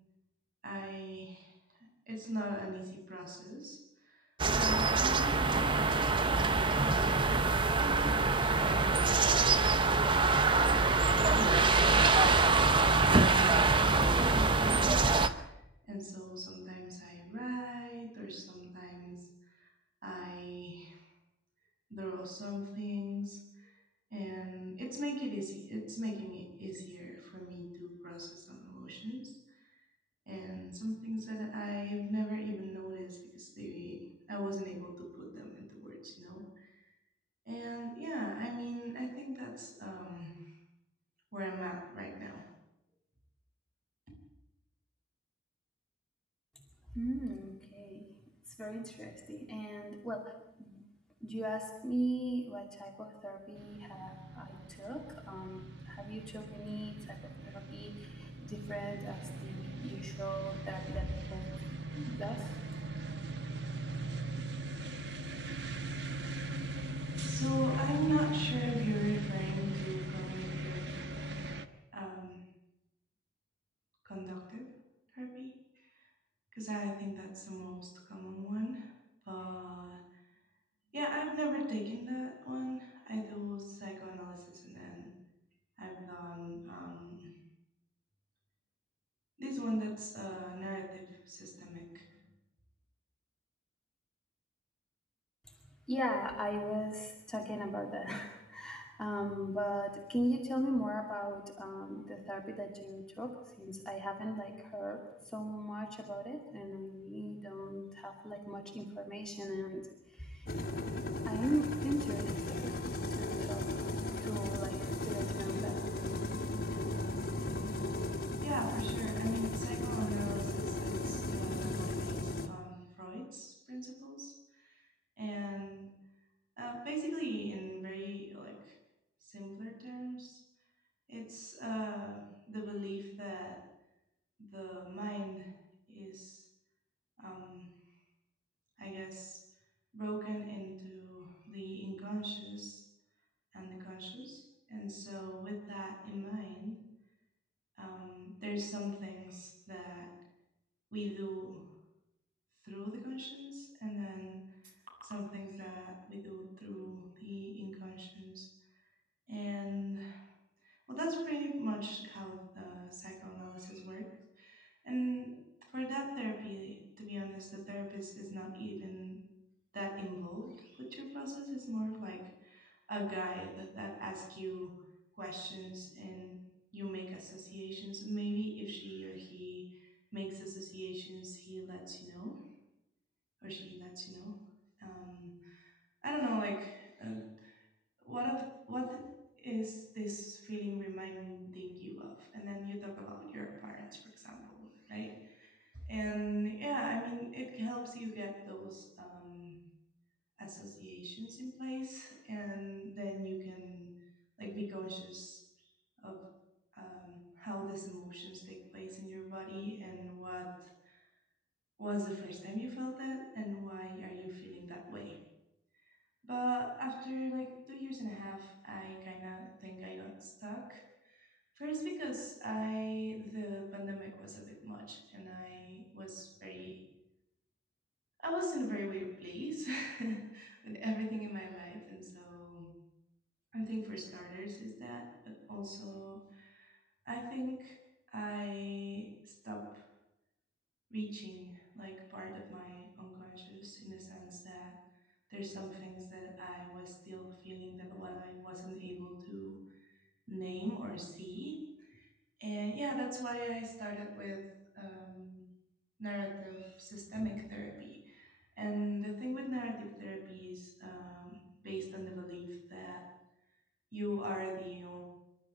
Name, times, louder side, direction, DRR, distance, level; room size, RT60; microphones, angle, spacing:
voice 1, 0.6-1.5 2.1-4.3 4.5-7.5 7.7-10.2 11.2-12.6 13.0-15.6 15.8-19.2 19.5-19.7 20.0-21.1 21.9-23.8 24.1-29.4 30.3-34.0 34.3-36.7 37.5-40.6 41.3-42.5 67.3-70.8 71.9-72.4 74.0-74.7 75.1-75.5 76.5-78.9 79.3-80.0 80.9-85.1 85.8-87.4 89.4-92.2 118.4-124.8 125.2-125.9 126.6-128.8 129.2-130.4 131.1-133.6 134.4-135.5 135.9-136.5 137.2-137.7 138.8-139.4 139.9-142.8 143.5-146.8 147.8-150.1 150.9-151.6 152.6-154.4 155.0-158.5 159.3-160.2 160.6-164.1 164.4-165.4 165.7-169.2 169.7-174.7 175.2-176.3 176.7-182.4 183.4-184.3 184.8-185.7 186.0-187.6 188.0-189.1 189.4-199.6 200.4-203.9 204.4-205.4 206.0-206.2 206.7-211.0 211.8-215.2 216.2-220.8 221.1-221.3 221.6-226.8 228.2-232.7 233.5-236.8 237.1-237.8 238.1-239.9 240.9-244.7 245.3-249.6 250.3-251.6 251.9-252.1 252.4-254.4 254.7-255.4 256.0-263.0 263.9-265.0, equal, 50° right, 1 dB, 7.6 m, -41 dB
sound 1, 4.4-15.3, right 3 dB, 25° right, 0.9 m, -26 dB
voice 2, 46.9-48.1 48.6-50.3 50.6-50.8 51.2-57.2 57.4-61.5 61.9-62.5 95.9-109.8 110.1-110.5 111.3-112.8 113.1-114.0 114.2-115.8, equal, 5° left, 0 dB, 2.3 m, -39 dB
sound 2, 53.6-71.7, right 1 dB, 65° right, 1.2 m, -40 dB
sound 3, 110.5-122.5, left 1 dB, 50° left, 2.2 m, -36 dB
25.5 x 13.0 x 9.7 m, 0.88 s
head